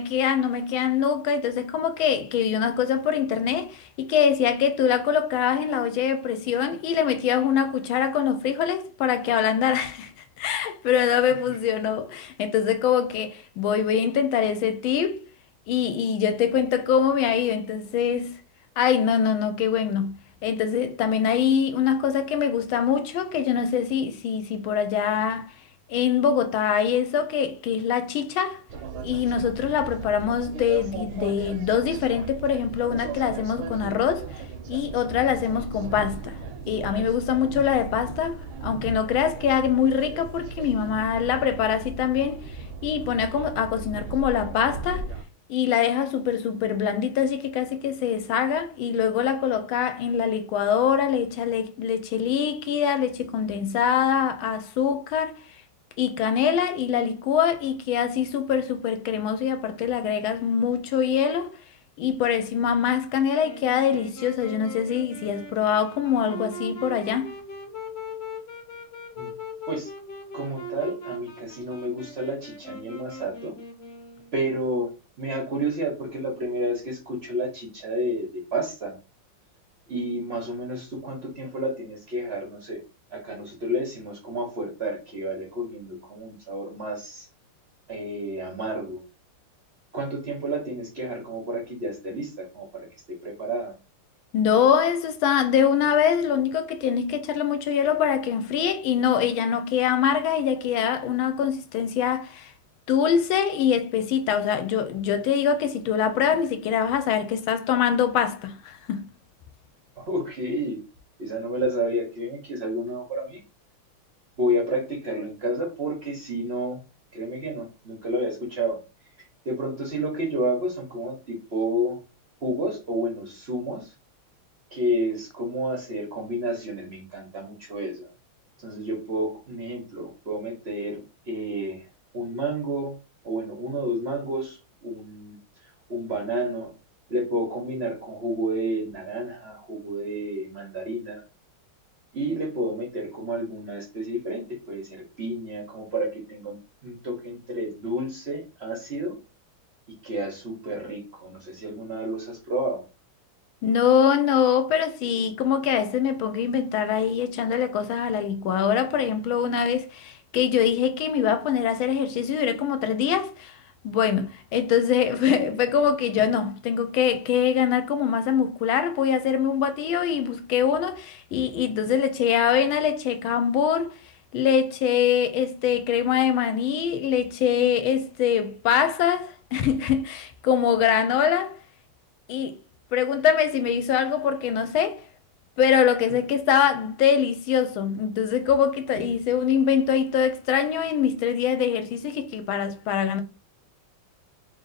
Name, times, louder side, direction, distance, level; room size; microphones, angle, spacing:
voice 1, 0.0-10.1 10.4-15.2 15.7-18.4 18.8-20.2 20.4-25.5 25.9-28.6 29.0-34.2 34.7-36.4 36.7-42.4 42.8-45.1 45.5-55.3 56.0-61.5 62.0-67.3 94.3-102.5 102.9-109.1 153.6-163.5 163.8-173.9 174.3-181.6 182.3-182.6 182.9-185.0 185.6-193.2, left 8 dB, 80° left, 1.3 m, -23 dB
sound 1, 28.7-45.2, right 4 dB, 75° right, 1.4 m, -36 dB
Wind instrument woodwind instrument, 63.4-74.5, left 1 dB, 45° left, 0.8 m, -40 dB
voice 2, 70.3-73.6 74.3-79.0 79.9-82.8 83.1-87.3 87.9-89.0 89.9-93.7 110.0-110.8 111.2-113.4 114.4-116.8 117.1-118.8 119.4-122.0 122.4-123.9 124.7-128.1 128.6-131.8 132.1-133.0 133.2-135.4 135.9-136.7 137.1-141.2 142.1-149.2 150.0-152.8 166.2-166.3, right 1 dB, 55° right, 0.7 m, -30 dB
3.3 x 2.7 x 3.9 m
omnidirectional pair, 2.4 m